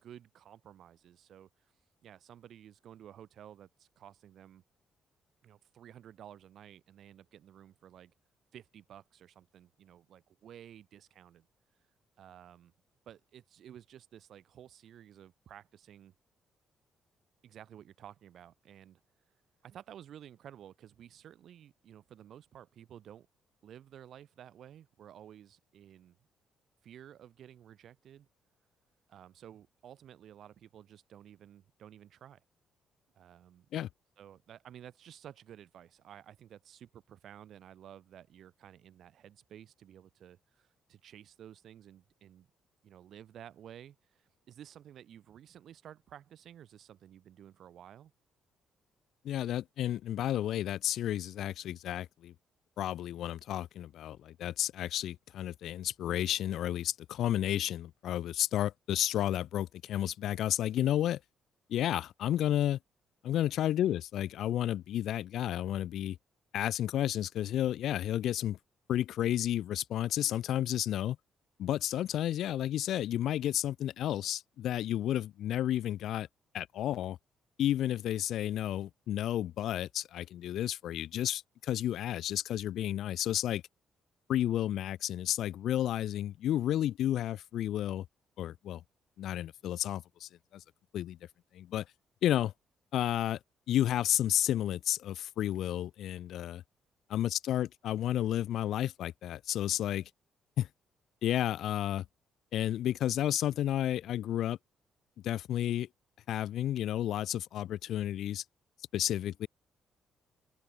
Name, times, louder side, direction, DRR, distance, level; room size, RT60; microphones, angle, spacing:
voice 1, 0.0-1.5 2.0-4.6 5.4-8.1 8.5-11.5 12.2-12.7 13.1-16.1 17.4-19.0 19.6-23.3 23.6-26.2 26.8-28.3 29.1-32.4 33.1-33.7 34.2-42.5 42.8-48.1, right 10 dB, 70° right, 2.1 m, -53 dB
voice 2, 49.2-52.3 52.8-61.2 61.7-62.8 63.2-66.2 66.5-68.6 68.9-71.2 71.6-76.3 76.5-77.2 77.6-83.6 84.3-88.0 88.4-88.8 89.2-90.6 90.9-91.2 91.5-91.8 92.2-92.5 92.9-93.4 93.7-96.6 97.1-100.1 100.6-100.7 101.2-102.0 102.5-104.6 105.2-105.9 106.3-108.4 108.9-109.5, left 12 dB, 75° left, 0.3 m, -32 dB
open air
cardioid pair, 90°, 0 cm